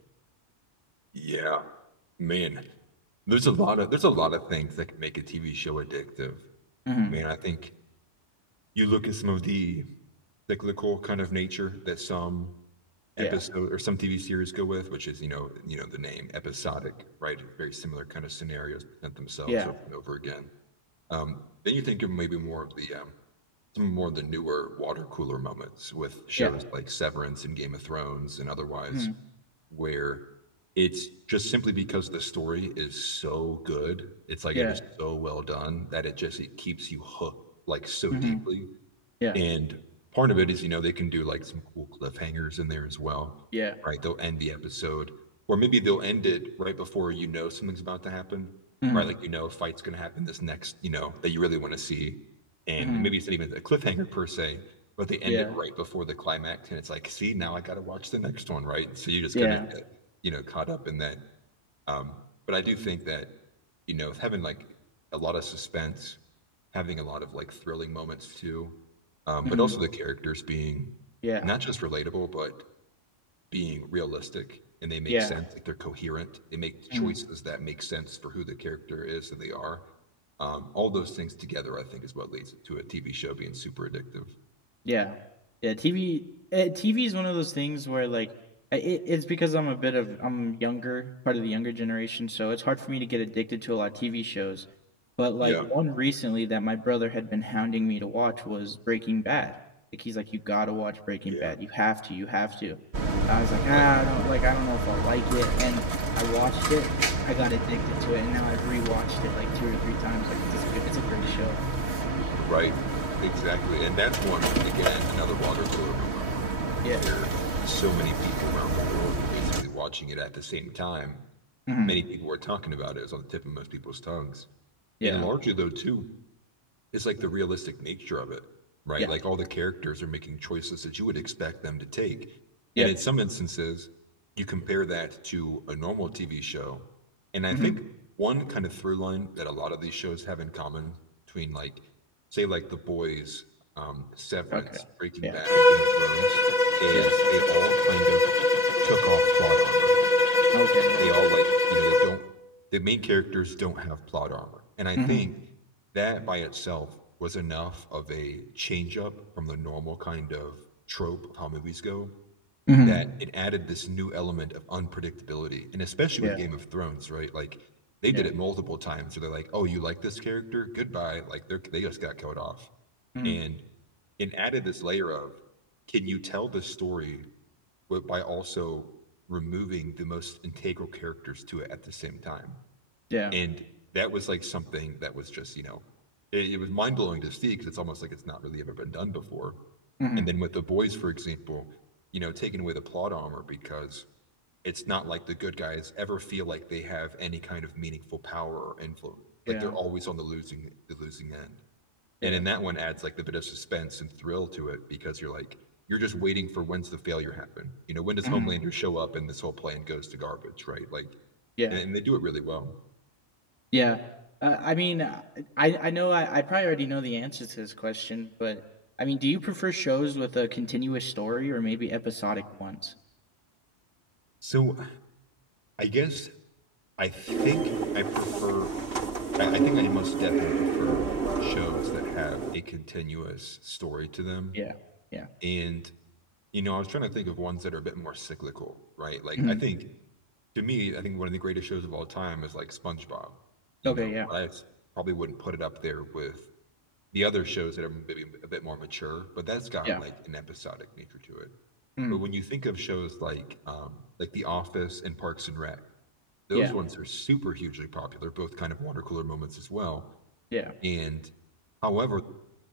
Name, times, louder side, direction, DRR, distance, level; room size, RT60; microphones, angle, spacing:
voice 1, 1.1-1.7 2.2-2.6 3.3-6.4 7.1-7.7 8.7-9.9 10.5-12.5 13.2-16.9 17.2-20.5 21.1-21.4 21.6-23.1 23.7-29.1 29.7-30.2 30.8-37.3 37.7-38.6 39.3-39.8 40.1-43.3 43.8-45.1 45.5-48.5 48.9-52.2 52.7-54.6 55.0-59.8 60.2-61.2 61.9-62.2 62.5-63.3 63.9-64.6 65.1-66.2 66.7-68.7 69.3-70.9 71.4-72.5 73.5-79.8 80.4-84.3 95.4-95.7 101.3-101.5 103.7-103.9 111.2-111.4 112.4-112.8 113.2-116.4 116.9-117.3 117.6-121.2 121.8-124.4 125.0-126.1 126.9-128.4 128.9-132.2 132.8-133.9 134.4-136.8 137.3-137.8 138.2-141.0 141.3-141.7 142.3-143.4 143.8-146.4 146.8-148.3 148.8-150.0 151.0-152.2 152.7-155.3 155.9-156.9 157.2-160.6 160.9-162.1 162.9-167.5 168.0-172.7 173.2-173.6 174.2-175.3 175.9-177.3 177.9-178.9 179.3-182.6 183.3-183.6 183.9-185.8 186.3-189.5 190.2-191.7 192.1-194.0 194.6-199.2 199.5-201.6 202.2-205.5 205.9-211.1 211.7-212.7 224.4-225.0 225.8-226.3 227.0-228.7 229.4-231.1 231.4-234.5 235.4-235.9 236.5-239.8 240.5-243.3 243.8-244.6 245.0-246.4 247.1-251.5 252.1-255.8 256.5-260.0 260.8-261.3 261.8-262.2, right 3 dB, 35° right, 5 dB, 1.3 m, -31 dB
voice 2, 6.9-7.2 13.2-13.3 19.5-19.7 26.4-26.5 28.9-29.1 34.5-34.8 38.1-38.4 39.2-39.4 43.5-43.7 48.8-49.1 52.8-53.1 55.3-55.6 59.3-59.6 69.4-69.7 71.2-71.5 75.1-75.4 76.9-77.1 84.8-85.2 85.6-86.2 86.5-88.3 88.7-94.6 95.2-99.5 100.0-102.8 103.3-105.8 106.2-106.9 107.2-111.6 116.8-117.1 121.7-121.9 125.0-125.3 129.0-129.1 132.8-132.9 137.5-137.8 144.5-144.6 145.2-145.4 146.9-147.1 150.5-151.1 155.0-155.3 162.7-163.0 166.2-166.4 168.1-168.2 173.1-173.4 183.1-183.3 190.0-190.3 199.5-199.7 202.2-202.4 208.2-208.5 211.6-211.8 213.7-214.0 214.4-218.6 219.0-222.9 234.5-234.7 235.1-235.3 239.4-239.6 243.8-244.3 249.8-250.0 252.0-252.2 256.5-256.7 260.5-260.7, equal, 10° left, 3 dB, 1.2 m, -28 dB
sound 1, 102.9-119.6, right 3 dB, 60° right, 1.5 m, -28 dB
Bowed string instrument, 145.4-152.2, left 2 dB, 35° left, 1.2 m, -22 dB
sound 2, 227.3-232.5, right 5 dB, 85° right, 2.4 m, -28 dB
29.5 x 23.0 x 7.9 m, 0.80 s
omnidirectional pair, 1.3 m